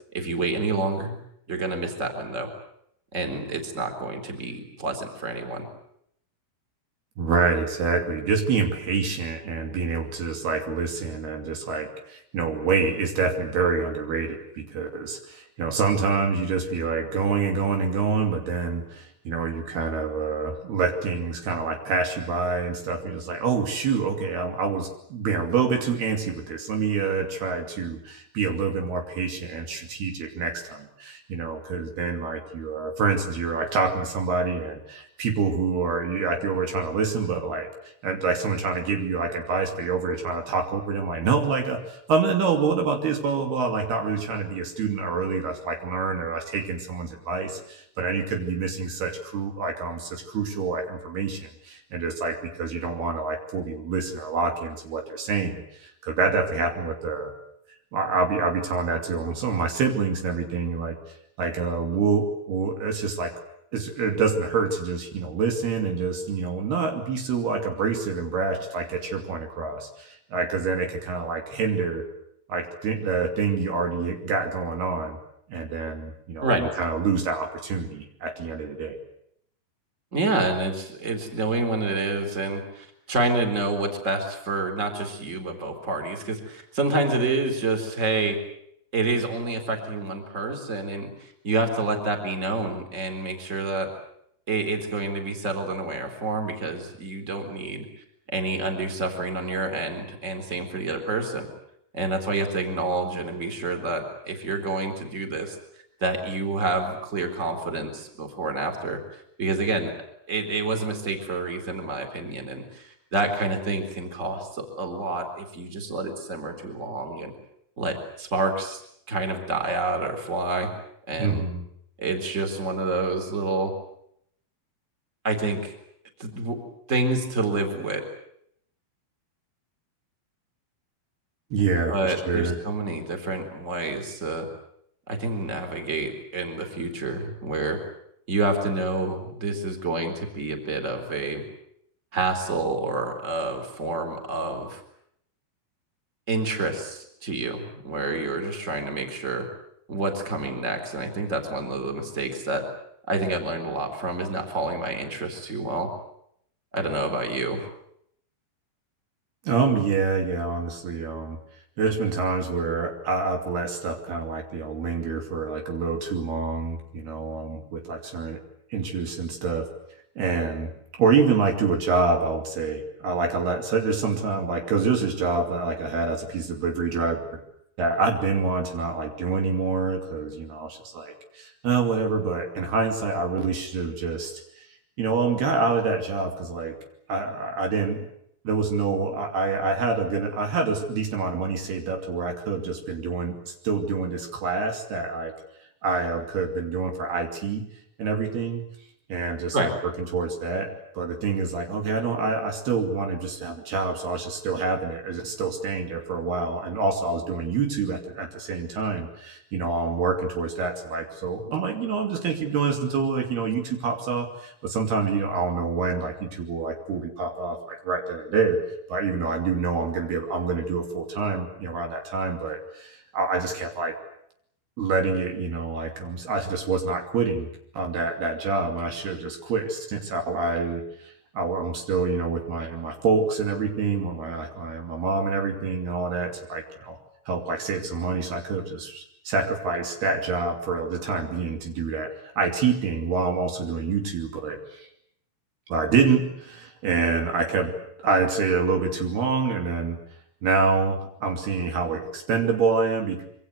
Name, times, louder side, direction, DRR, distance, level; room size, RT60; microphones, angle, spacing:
voice 1, 0.1-1.2 1.5-2.5 3.1-5.7 76.4-76.6 80.1-88.4 88.9-93.9 94.5-97.9 98.3-101.5 101.9-105.6 106.0-109.9 110.3-117.3 117.8-118.8 119.1-120.7 121.1-121.4 122.0-123.7 125.2-125.7 126.2-126.6 126.9-128.0 131.9-134.5 135.1-137.8 138.3-141.4 142.1-144.8 146.3-149.5 149.9-152.6 153.1-155.9 156.7-157.7 199.5-199.7, right 3 dB, 20° right, 6 dB, 3.8 m, -28 dB
voice 2, 7.2-37.7 38.0-57.3 57.9-61.0 61.4-63.3 63.7-72.0 72.5-75.2 75.5-79.0 121.2-121.6 131.5-132.6 159.5-161.4 161.8-168.4 168.7-169.7 170.2-177.4 177.8-184.7 185.0-186.8 187.1-188.1 188.4-195.3 195.8-197.7 198.0-198.6 199.1-200.7 200.9-218.6 218.9-223.9 224.8-237.0 237.3-244.9 245.7-247.7 248.0-250.0 250.4-253.2, right 4 dB, 65° right, 4 dB, 4.6 m, -26 dB
26.0 x 24.5 x 8.1 m, 0.71 s
omnidirectional pair, 5.0 m